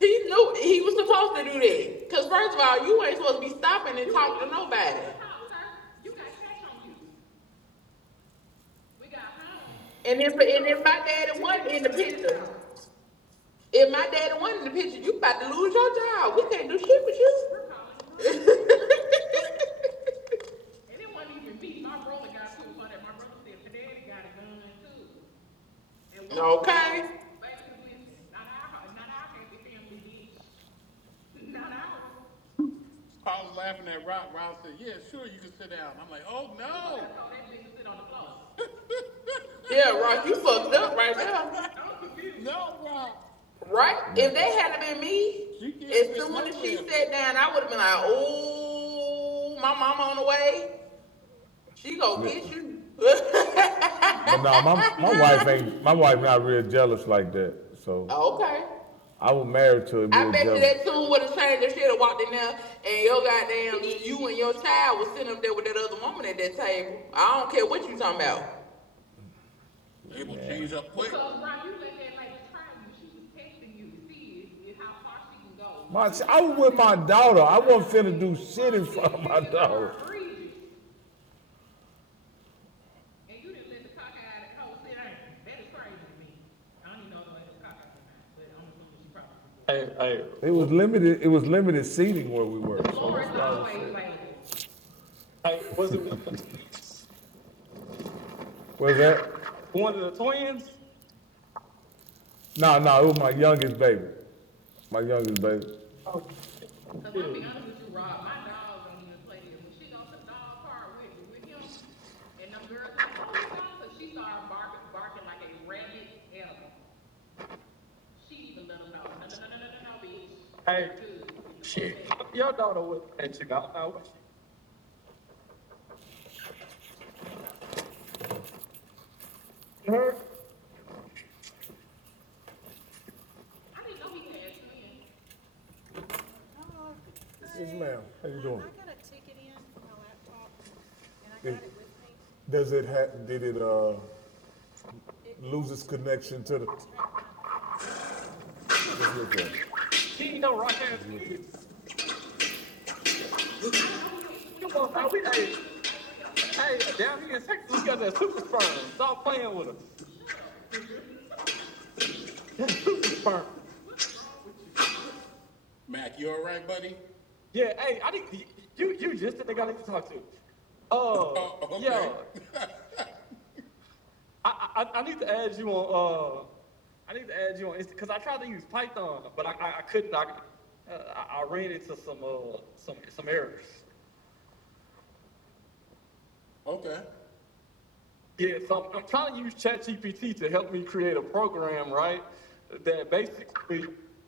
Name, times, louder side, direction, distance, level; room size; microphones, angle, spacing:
voice 1, 0.0-5.1 10.0-12.4 13.7-17.4 18.2-19.9 20.3-20.4 26.3-27.0 39.7-41.5 43.6-45.4 45.9-50.6 51.8-55.4 58.1-58.7 60.1-63.8 64.0-68.5, equal, 5° left, 2.9 m, -23 dB
voice 2, 4.0-5.7 6.0-7.0 9.0-9.9 10.2-12.5 16.3-16.7 17.5-18.4 20.9-25.2 26.1-27.0 27.4-30.5 31.3-32.1 36.7-38.3 39.8-40.2 40.5-40.9 41.8-42.5 54.1-54.2 55.0-56.3 63.7-64.0 70.9-76.6 77.6-80.7 83.3-86.4 86.8-89.7 92.7-94.4 106.0-106.1 106.8-111.8 112.4-116.7 118.2-120.5 120.8-121.4 121.7-122.1 133.7-134.9 153.5-156.9 160.1-161.4 163.8-164.8, left 1 dB, 65° left, 5.8 m, -40 dB
voice 3, 33.2-37.1 38.6-40.3 40.8-40.9 41.2-41.7 42.4-43.2 45.5-46.9 70.1-71.1 165.9-167.0 171.1-173.7 186.7-187.1, equal, 30° left, 2.0 m, -36 dB
voice 4, 54.3-57.5 57.9-58.1 59.2-60.6 70.1-70.6 75.9-79.9 90.4-93.6 94.6-94.7 98.8-99.2 102.5-104.1 104.9-105.7 126.3-126.7 127.2-127.7 128.2-128.5 135.9-136.2 136.6-136.9 137.4-138.9 139.4-139.6 139.9-140.5 141.3-141.8 142.5-144.0 145.3-146.7 148.9-149.5 151.1-151.2, right 2 dB, 35° right, 1.0 m, -23 dB
voice 5, 89.7-90.8 92.6-93.2 95.4-97.0 97.3-100.7 106.1-106.2 106.6-107.4 111.6-112.7 113.0-113.6 117.4-117.6 120.6-120.9 121.6-124.0 127.1-128.6 129.8-130.3 130.7-131.3 131.7-131.8 132.6-132.7 133.3-133.4 137.4-137.5 140.6-140.7 143.6-143.8 144.8-144.9 146.7-147.9 148.2-151.4 154.6-155.5 156.6-159.7 162.6-163.4 167.5-170.2 170.9-171.4 171.8-172.1 174.4-176.4 177.1-180.3 180.9-182.6 182.9-183.8 188.4-193.9, right 2 dB, 20° right, 1.3 m, -31 dB
sound 1, 147.8-148.3 148.6-149.5 149.9-154.4 154.7-154.9 155.2-157.3 157.7-159.0 159.4-160.3 160.7-160.8 161.4-164.1 164.7-165.3, left 2 dB, 50° left, 5.0 m, -31 dB
29.0 x 23.5 x 8.7 m
head